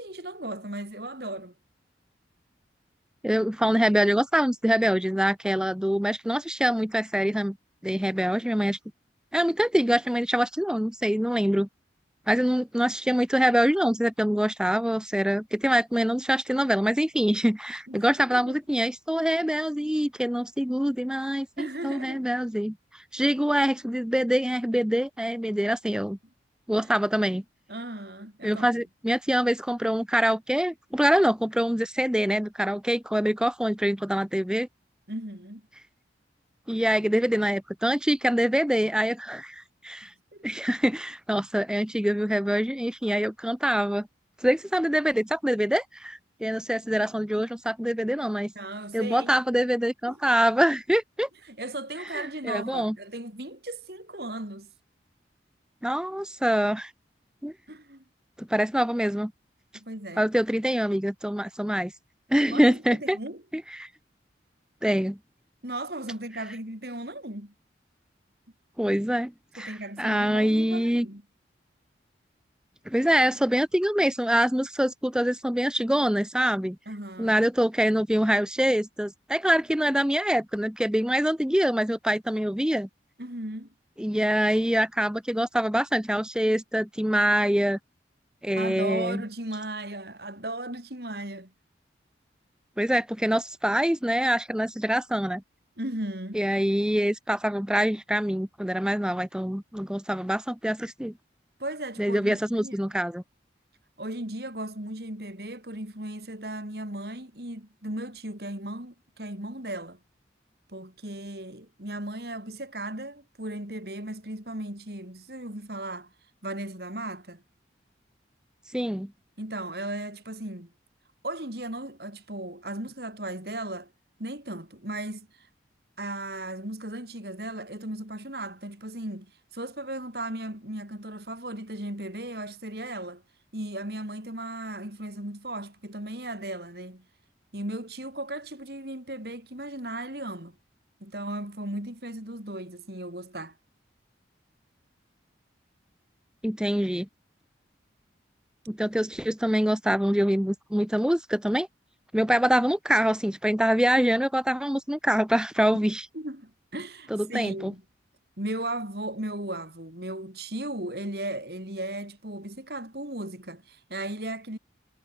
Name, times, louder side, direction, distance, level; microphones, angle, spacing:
voice 1, 0.0-1.5 17.9-18.1 18.3-18.6 21.6-22.3 26.8-26.9 27.7-28.7 35.1-35.6 40.3-40.5 48.5-49.3 50.1-50.2 51.5-54.7 57.7-58.0 59.7-60.2 62.5-63.4 65.6-67.5 69.6-71.2 76.9-77.4 83.2-83.7 88.6-91.5 95.8-96.5 101.6-102.9 104.0-110.0 110.7-116.1 116.4-117.4 119.4-120.7 121.2-123.9 124.2-125.5 126.0-133.2 133.5-137.0 137.5-140.6 141.0-143.6 156.1-157.8 158.4-164.6, right 1 dB, 55° right, 4.8 m, -36 dB
voice 2, 3.2-7.6 7.8-8.8 9.3-11.7 12.3-26.2 26.7-27.4 28.4-34.7 36.7-40.1 40.4-44.1 44.4-48.5 48.9-51.3 52.1-52.9 55.8-56.9 57.4-57.5 58.4-59.3 60.2-61.9 62.3-63.2 63.5-63.9 64.8-65.2 68.8-71.1 72.9-76.8 77.2-82.9 84.0-87.8 88.4-89.2 92.8-95.4 96.3-101.1 102.0-103.2 118.7-119.1 146.4-147.1 148.7-151.7 152.1-156.1 157.1-157.7, equal, 5° right, 0.7 m, -25 dB
head